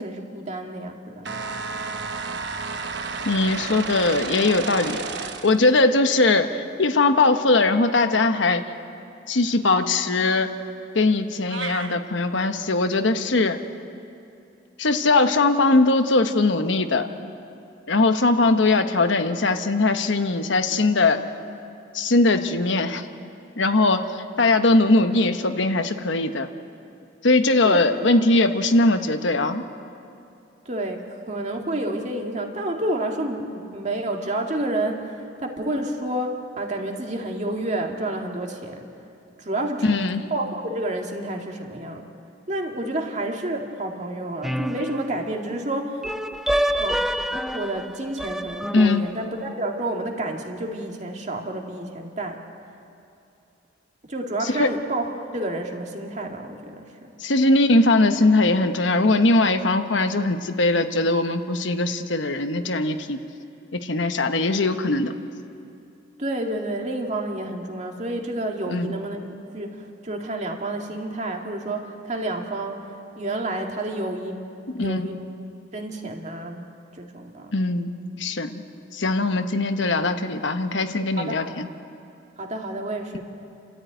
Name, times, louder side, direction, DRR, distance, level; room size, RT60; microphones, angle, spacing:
voice 1, 0.0-1.3 27.6-27.8 30.7-38.9 39.4-39.9 40.3-42.1 42.5-46.2 46.8-47.0 47.5-52.4 54.0-57.1 66.2-74.4 74.8-75.2 75.7-76.7 77.0-77.5 81.2-81.5 82.4-83.2, right 1 dB, 35° right, 2 dB, 2.1 m, -29 dB
sound 1, 1.3-5.7, right 4 dB, 60° right, 1.1 m, -31 dB
voice 2, 3.2-5.0 5.4-8.6 9.3-10.5 10.9-13.6 14.8-17.1 17.9-21.2 21.9-23.0 23.6-24.1 24.4-26.5 27.2-29.6 39.8-40.2 48.7-49.1 54.4-54.7 57.2-63.2 63.7-65.1 68.7-69.0 74.8-75.1 77.5-78.6 78.9-81.7, left 2 dB, 70° left, 7 dB, 1.1 m, -20 dB
sound 2, 11.5-12.0, right 6 dB, 85° right, 1.1 m, -33 dB
sound 3, 44.4-45.5 46.0-49.4, equal, ahead, 0.5 m, -27 dB
30.0 x 13.5 x 9.2 m, 2.6 s
head